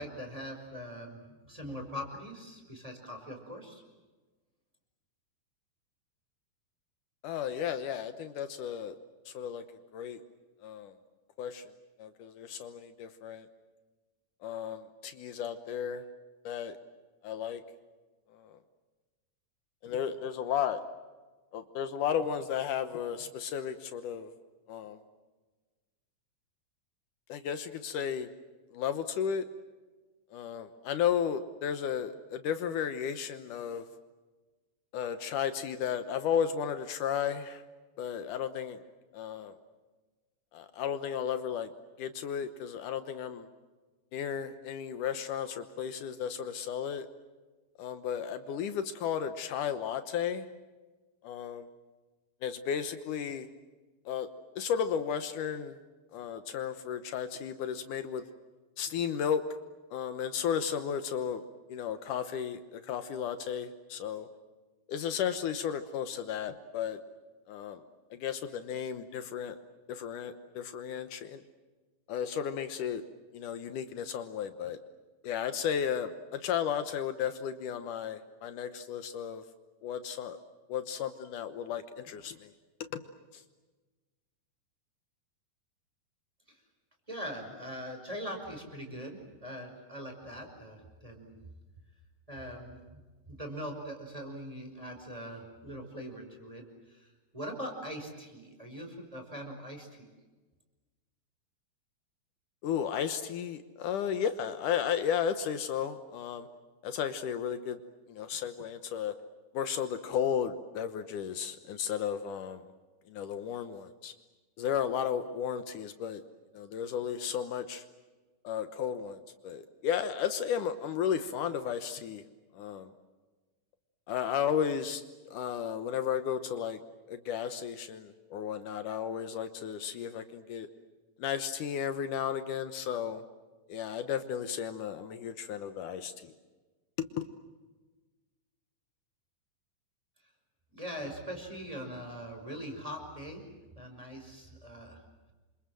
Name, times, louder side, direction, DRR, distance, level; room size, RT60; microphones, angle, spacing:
voice 1, 0.0-3.8 86.5-86.6 87.1-91.4 92.3-93.0 93.3-100.1 140.7-143.5 143.8-145.0, equal, 10° right, 3 dB, 5.4 m, -42 dB
voice 2, 7.2-9.0 9.3-9.7 9.9-10.2 10.6-10.9 11.4-11.7 12.0-13.5 14.4-16.0 16.4-16.8 17.2-17.6 18.3-18.6 19.8-20.8 21.5-24.3 24.7-25.0 27.3-28.3 28.7-29.5 30.3-33.9 34.9-37.6 38.0-38.8 39.1-39.5 40.5-41.7 42.0-43.5 44.1-47.1 47.8-50.5 51.2-51.7 52.4-53.5 54.1-54.3 54.6-55.8 56.1-58.2 58.8-59.4 59.9-61.4 61.7-64.3 64.9-67.0 67.5-67.8 68.1-69.6 69.9-71.4 72.1-73.0 73.3-74.8 75.2-79.4 79.8-80.4 80.7-82.5 82.9-83.0 83.3-83.4 102.6-106.5 106.8-107.8 108.1-109.1 109.5-112.6 113.1-114.1 114.6-116.2 116.5-117.8 118.4-122.2 122.5-122.9 124.1-126.8 127.1-130.7 131.2-133.2 133.7-136.3 137.0-137.3, left 8 dB, 75° left, 9 dB, 2.6 m, -34 dB
28.5 x 26.0 x 7.7 m, 1.3 s
omnidirectional pair, 3.8 m